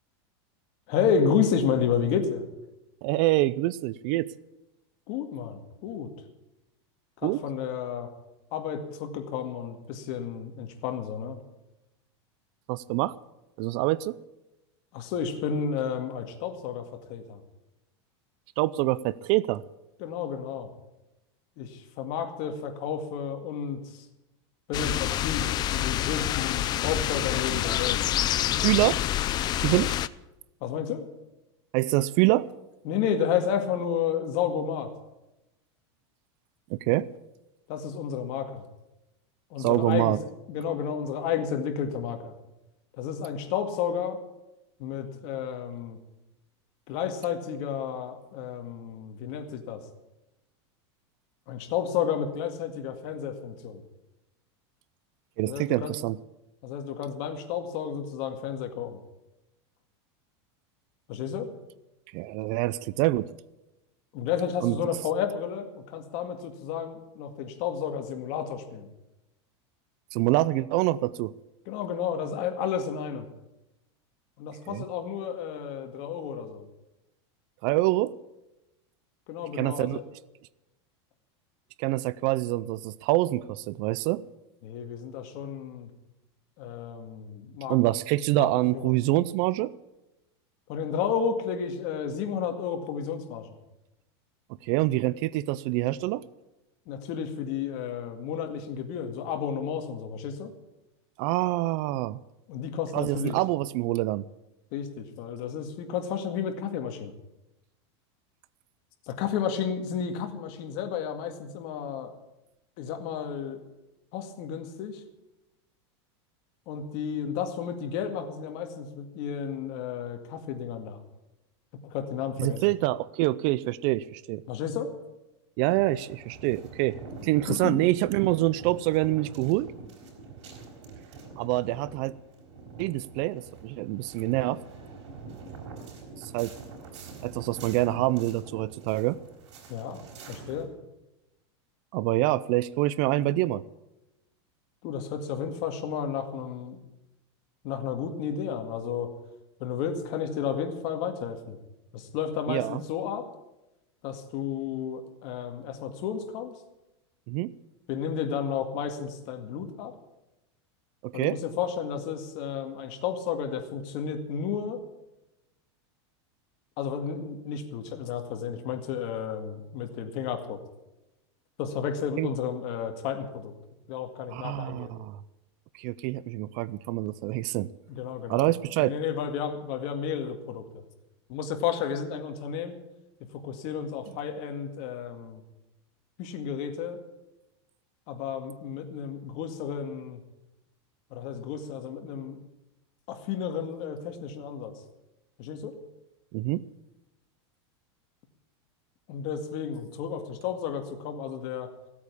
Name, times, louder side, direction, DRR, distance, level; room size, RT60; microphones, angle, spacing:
voice 1, 0.9-2.4 5.1-6.1 7.2-8.1 8.5-11.4 14.9-17.4 20.0-20.7 21.6-24.1 24.7-25.4 25.7-28.0 30.6-31.1 32.8-34.9 37.7-38.6 39.5-40.2 40.5-42.3 43.0-44.2 44.8-46.0 46.9-49.8 51.5-53.8 55.4-55.9 56.6-59.0 61.1-61.5 64.1-68.9 71.7-73.3 74.4-76.6 79.3-80.0 84.6-85.9 86.6-87.8 88.3-88.9 90.7-93.5 96.9-100.5 102.5-103.4 104.7-107.1 109.1-112.1 112.8-113.6 114.1-115.0 116.7-121.0 121.8-122.6 124.5-124.9 127.5-127.8 139.7-140.0 140.3-140.7 144.8-146.8 147.6-149.1 149.6-151.6 151.9-153.3 154.0-156.5 157.9-159.9 161.1-164.8 166.8-170.6 171.6-173.5 173.9-174.9 177.9-178.5 178.8-180.8 181.3-182.8 183.3-185.4 186.2-187.0 188.1-190.2 191.1-192.4 193.1-194.7 195.4-195.7 199.1-201.7, left 7 dB, 50° left, 6 dB, 2.1 m, -31 dB
voice 2, 3.0-4.3 7.2-7.4 12.7-13.2 13.6-14.2 18.6-19.6 28.6-29.0 29.6-29.9 31.7-32.5 36.7-37.1 39.6-40.2 55.4-56.2 62.1-63.3 64.6-64.8 70.1-71.3 74.7-74.8 77.6-78.1 79.5-80.0 81.8-84.2 87.7-89.7 94.6-96.2 101.2-102.2 102.9-104.2 122.4-124.4 125.6-129.7 131.4-132.1 132.8-134.6 136.2-136.5 137.2-139.2 141.9-143.6 152.5-152.8 157.3-157.5 161.0-161.4 172.2-172.3 174.3-175.2 175.7-177.7 178.3-179.0 196.3-196.6, right 17 dB, 50° right, 20 dB, 0.5 m, -26 dB
sound 1, 24.7-30.1, left 12 dB, 30° left, 0.4 m, -27 dB
sound 2, 125.6-140.7, right 4 dB, 75° right, 4.5 m, -45 dB
16.0 x 8.5 x 8.4 m, 0.95 s
supercardioid pair, 140°, 15 cm